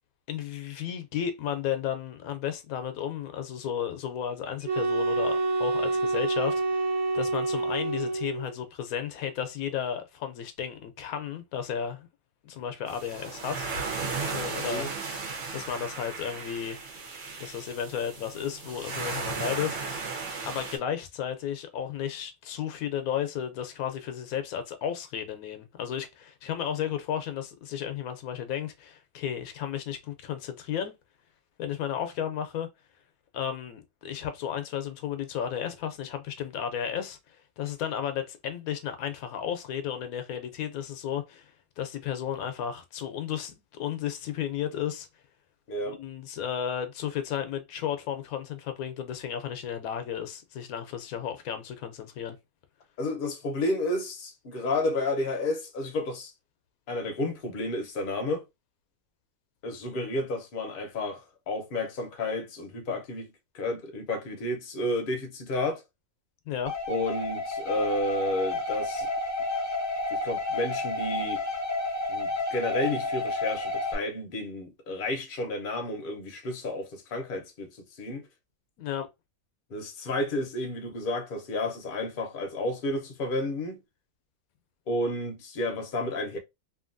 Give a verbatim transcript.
In wie geht man denn dann am besten damit um, also so, sowohl als Einzelperson oder auch als Gesellschaft, dass man zum einen diese Themen halt so präsent hält, dass jeder von sich denken kann, dass er zum Beispiel A D H S hat, so, oder dass man das halt irgendwie, dass das eventuell etwas ist, wo, worunter man leidet, aber gleichzeitig auch nicht zu viele Leute das quasi für sich selbst als Ausrede nehmen. Also ich, ich kann mir auch sehr gut vorstellen, dass sich irgendjemand zum Beispiel denkt, okay, ich kann mich nicht gut konzentrieren, wenn ich meine Aufgaben mache. Ähm, ich habe so ein, zwei Symptome, die zu A D H S passen. Ich habe bestimmt A D H S. Das ist dann aber letztendlich eine einfache Ausrede und in der Realität ist es so, dass die Person einfach zu undis undiszipliniert ist Ja. und äh, zu viel Zeit mit Shortform-Content verbringt und deswegen einfach nicht in der Lage ist, sich langfristig auf Aufgaben zu konzentrieren. Also das Problem ist, gerade bei A D H S, also ich glaube, dass einer der Grundprobleme ist der Name. Es suggeriert, dass man einfach Aufmerksamkeits- und Hyperaktivität, Hyperaktivitätsdefizit hat. Ja, Und äh, dass, ich glaube, Menschen, die generell nicht viel Recherche betreiben, denen reicht schon der Name, um irgendwie Schlüsse auf das Krankheitsbild zu ziehen. ja, Das zweite ist eben, wie du gesagt hast, ja, es ist einfach als Ausrede zu verwenden. Und ja, was damit einher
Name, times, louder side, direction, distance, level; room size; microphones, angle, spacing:
voice 1, 0.3-6.9 7.1-12.1 12.4-13.7 14.3-15.2 15.5-16.8 17.4-20.1 20.4-30.9 31.6-32.7 33.3-37.2 37.6-45.1 45.9-52.4 66.5-66.7 78.8-79.1, left 9 dB, 80° left, 1.0 m, -33 dB
sound 1, 4.6-8.5, right 2 dB, 35° right, 0.6 m, -27 dB
sound 2, 12.9-20.8, right 4 dB, 60° right, 1.2 m, -35 dB
voice 2, 14.6-14.9 45.7-46.0 53.0-56.3 56.9-58.4 59.6-65.8 66.9-69.1 70.1-71.4 72.1-77.7 78.0-78.2 79.7-83.8 84.9-86.4, left 2 dB, 50° left, 0.7 m, -31 dB
sound 3, 66.6-73.9, left 2 dB, 25° left, 0.4 m, -31 dB
2.8 x 2.6 x 2.5 m
omnidirectional pair, 1.5 m